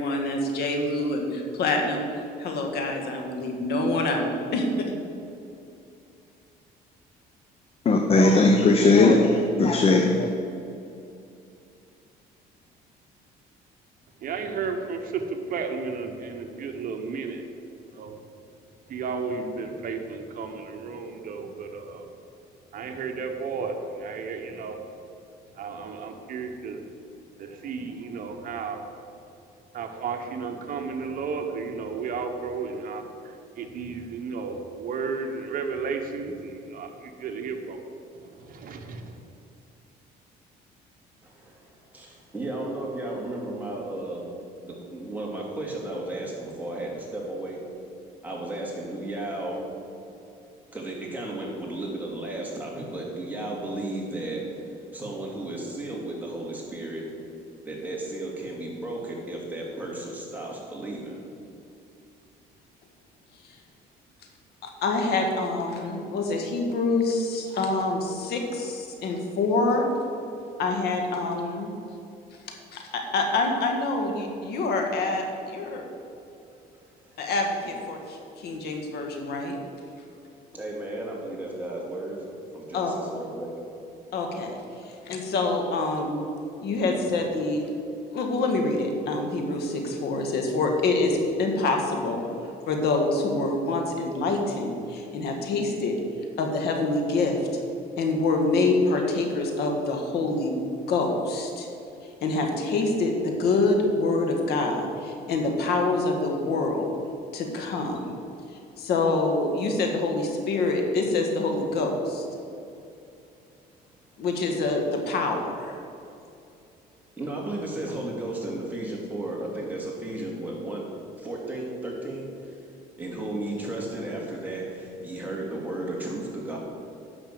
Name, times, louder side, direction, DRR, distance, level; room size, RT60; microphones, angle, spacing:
voice 1, 0.0-2.0 2.4-4.9 63.4-63.5 64.6-69.9 70.6-71.7 72.7-75.9 77.2-79.6 82.7-82.9 84.1-84.5 84.8-86.3 86.6-87.7 88.1-92.2 92.7-95.9 96.4-97.4 98.0-100.5 100.9-101.7 102.2-106.9 107.3-108.0 108.8-112.2 114.2-115.8, left 3 dB, 70° left, 3 dB, 1.9 m, -26 dB
voice 2, 7.8-10.3, left 2 dB, 35° left, 4 dB, 0.8 m, -18 dB
voice 3, 14.2-18.2 18.9-22.1 22.7-24.8 25.5-26.8 27.4-28.9 29.7-37.9 38.1-39.2, right 5 dB, 55° right, 5 dB, 1.3 m, -33 dB
voice 4, 41.2-44.2 44.6-47.6 48.2-49.6 50.7-57.1 57.6-61.2 77.1-77.3 80.5-83.5 117.1-120.8 121.2-122.6 123.0-126.6, right 1 dB, 10° right, -3 dB, 2.9 m, -34 dB
10.0 x 6.2 x 7.7 m, 2.7 s
cardioid pair, 110°, 17 cm